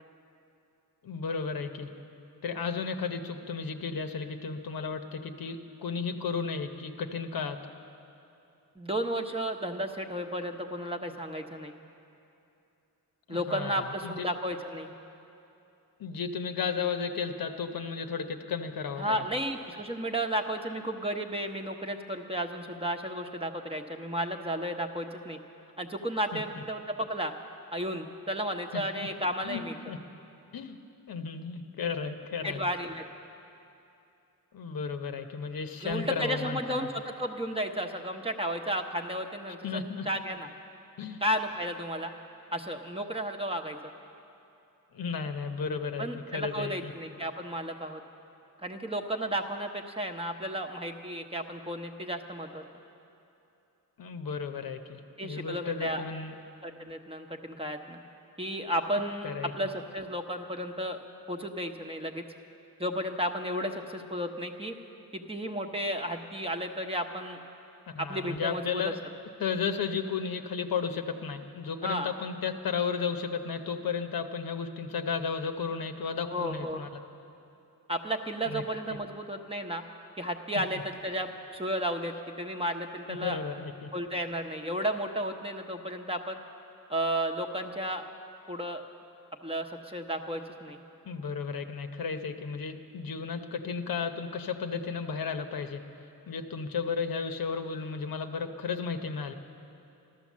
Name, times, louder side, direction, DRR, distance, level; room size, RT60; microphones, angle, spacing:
voice 1, 1.0-1.9 2.4-7.6 13.3-14.3 16.0-19.2 26.3-26.4 28.7-29.1 29.4-29.6 29.9-30.0 30.5-30.8 31.1-32.6 34.5-36.9 39.6-40.1 41.0-41.2 44.9-46.9 54.0-56.3 59.2-59.7 67.9-68.9 69.4-76.9 78.4-78.6 80.5-80.6 83.1-83.9 91.0-95.8 96.3-99.3, left 5 dB, 70° left, 7 dB, 0.9 m, -34 dB
voice 2, 8.8-11.7 13.3-14.9 19.0-25.4 25.8-27.3 27.7-29.7 32.4-33.0 35.8-40.5 41.2-42.1 42.5-43.8 46.0-48.0 48.6-52.6 55.2-56.0 56.6-58.0 58.4-59.3 59.6-61.0 61.3-62.2 62.8-64.7 65.1-67.4 68.0-68.9 71.8-72.1 76.3-76.8 77.9-79.8 80.2-83.4 83.9-86.4 86.9-88.0 88.5-88.8 89.4-90.8, equal, 15° right, 4 dB, 0.9 m, -33 dB
14.5 x 12.5 x 7.4 m, 2.7 s
wide cardioid pair, 110°, 37 cm